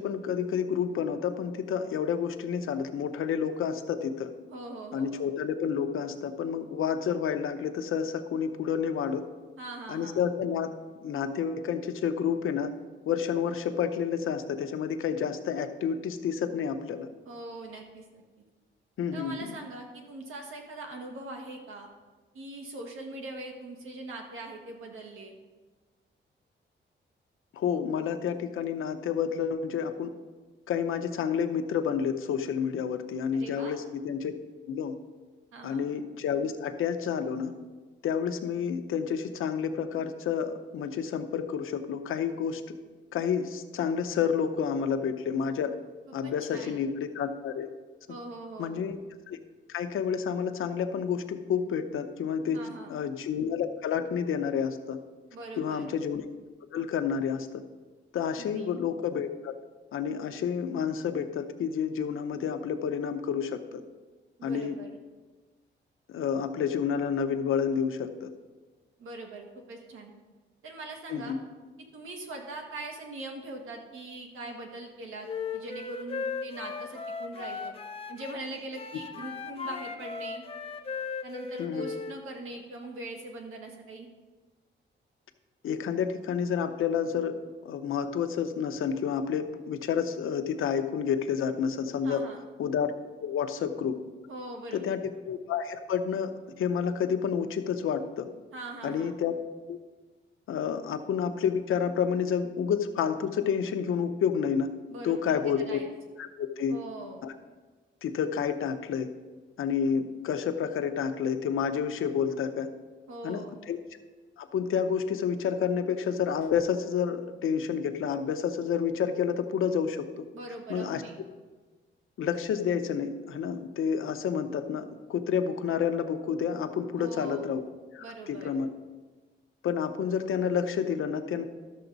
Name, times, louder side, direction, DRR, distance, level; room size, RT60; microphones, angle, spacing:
voice 1, 0.0-4.3 4.9-9.2 9.9-10.7 11.0-12.7 13.1-17.1 19.0-19.5 27.5-30.1 30.7-34.3 34.7-34.9 35.6-37.5 38.0-42.8 43.1-45.7 46.1-47.7 48.6-49.0 49.3-49.4 49.7-55.0 55.6-56.2 56.7-57.5 58.1-59.5 59.9-63.8 64.4-64.8 66.1-68.3 71.1-71.4 81.6-81.9 85.6-92.2 92.6-92.9 93.2-94.0 94.7-96.3 96.6-98.3 98.8-99.4 99.7-99.8 100.5-104.7 105.0-105.8 106.2-106.8 107.2-107.3 108.0-109.1 109.6-112.7 113.2-113.8 114.4-120.2 120.7-121.0 122.2-127.6 127.9-128.7 129.6-131.4, left 7 dB, 90° left, 8 dB, 0.8 m, -29 dB
voice 2, 4.5-5.3 9.6-10.2 17.2-18.2 19.1-21.9 22.3-25.4 33.3-33.8 35.5-35.8 46.1-46.9 48.1-48.8 52.5-53.0 55.3-55.9 58.4-58.7 64.4-65.0 69.0-70.1 70.6-71.4 71.9-77.7 78.1-80.4 81.2-84.1 92.0-92.4 94.3-94.9 98.5-99.1 104.9-105.9 106.7-107.2 113.1-113.7 120.3-121.1 127.0-127.5 128.0-128.5, right 2 dB, 85° right, 2 dB, 1.7 m, -42 dB
Wind instrument woodwind instrument, 75.2-78.4 78.7-82.2, left 5 dB, 30° left, 0.6 m, -37 dB
12.5 x 7.0 x 4.0 m, 1.3 s
wide cardioid pair, 140°, 21 cm